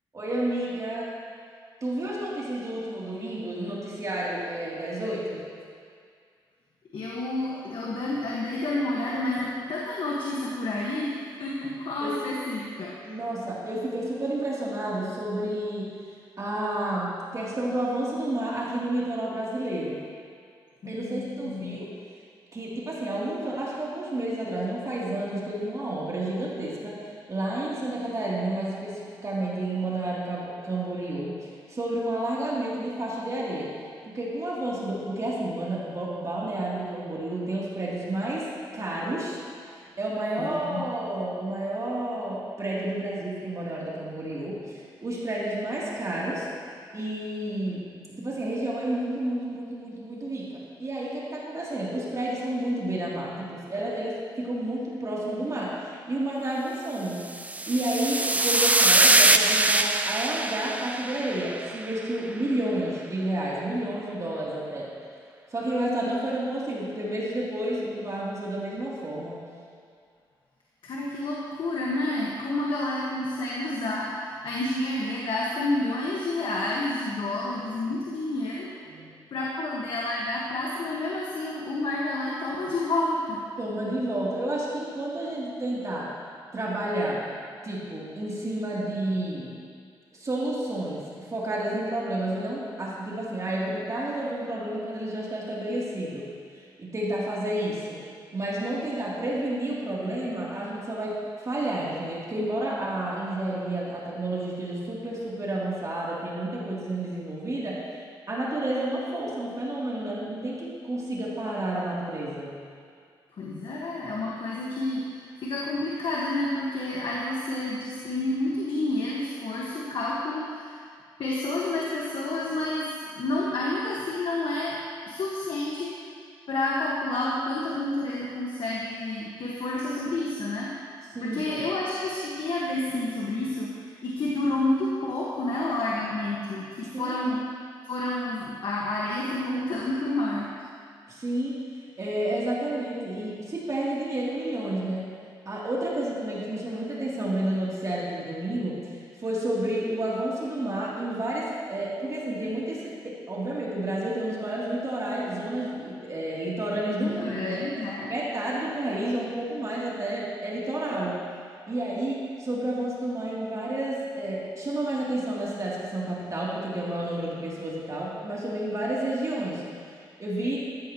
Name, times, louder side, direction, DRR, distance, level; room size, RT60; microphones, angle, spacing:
voice 1, 0.1-1.1 1.8-5.4 12.0-12.1 13.0-20.0 20.8-22.1 22.5-33.7 34.0-39.4 39.7-46.5 46.9-47.8 48.1-64.9 65.5-69.4 77.8-77.9 78.9-79.1 83.6-86.1 86.5-87.2 87.6-89.5 90.1-96.2 96.5-98.0 98.3-112.5 131.1-131.6 136.9-137.2 141.1-145.1 145.4-157.6 158.1-161.1 161.7-169.6 170.2-170.6, right 1 dB, 35° right, -6 dB, 3.1 m, -30 dB
voice 2, 6.9-12.9 20.8-21.8 40.4-40.8 70.8-78.7 79.3-83.4 113.4-120.8 121.2-124.8 125.1-125.9 126.5-130.7 131.2-137.5 137.9-140.5 157.0-158.1, left 2 dB, 65° left, -4 dB, 1.6 m, -29 dB
sound 1, 57.3-61.8, right 2 dB, 15° right, 0.6 m, -22 dB
14.0 x 13.0 x 3.1 m, 2.2 s
cardioid pair, 90°, 9 cm